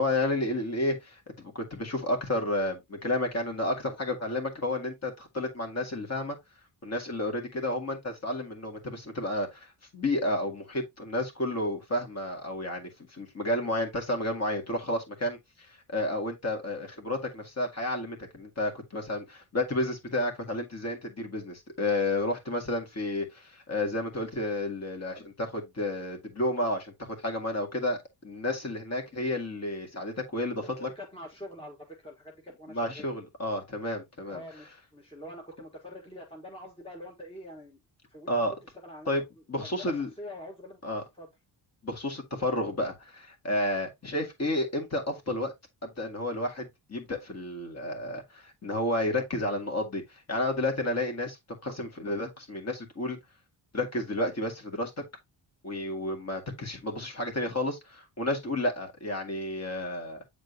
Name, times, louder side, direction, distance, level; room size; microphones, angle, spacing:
voice 1, 0.0-6.4 6.8-9.7 9.9-15.4 15.9-30.9 32.7-34.4 38.3-38.5 39.1-39.2 39.5-40.1 40.8-41.0 41.8-45.5 45.8-51.4 51.6-53.2 53.7-55.0 55.6-60.2, left 1 dB, 35° left, 2.2 m, -31 dB
voice 2, 30.6-33.1 34.3-37.8 38.1-38.5 38.8-39.1 39.7-40.8 41.2-41.3, left 1 dB, 10° left, 1.4 m, -45 dB
8.2 x 4.3 x 2.7 m
wide cardioid pair, 130°, 46 cm